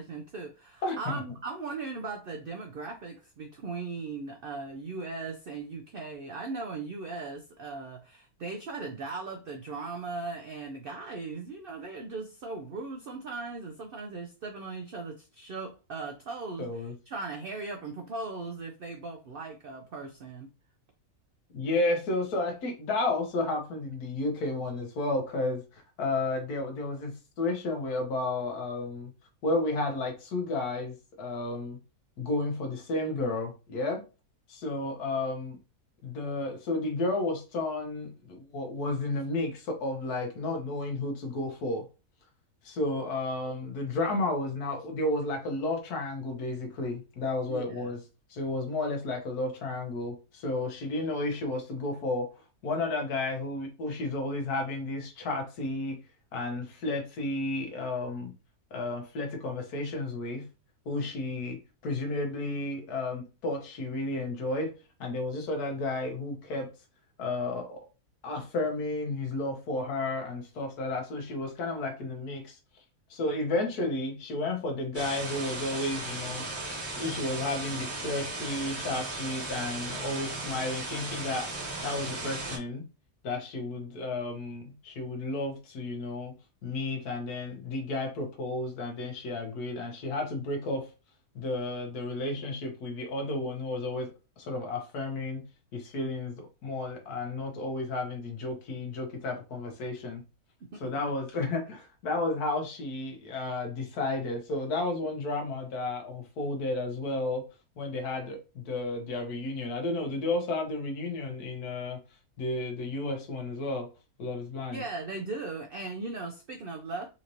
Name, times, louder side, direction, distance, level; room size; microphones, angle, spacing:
voice 1, 0.0-20.5 47.5-47.9 100.7-100.8 114.7-117.1, right 3 dB, 75° right, 0.5 m, -38 dB
voice 2, 0.8-1.2 16.6-16.9 21.5-29.1 29.4-31.8 32.2-34.0 34.5-35.6 36.0-41.9 42.6-48.0 48.3-52.3 52.6-56.0 56.3-58.3 58.7-60.5 60.9-64.7 65.0-66.7 67.2-67.8 68.2-72.6 73.1-76.5 77.0-81.5 81.8-82.9 83.2-86.4 86.6-90.9 91.3-95.4 95.7-100.2 100.8-107.5 107.8-112.0 112.4-113.9 114.2-114.8, left 2 dB, 85° left, 1.5 m, -32 dB
sound 1, 74.9-82.6, right 2 dB, 50° right, 1.5 m, -36 dB
4.3 x 3.0 x 2.6 m
omnidirectional pair, 1.6 m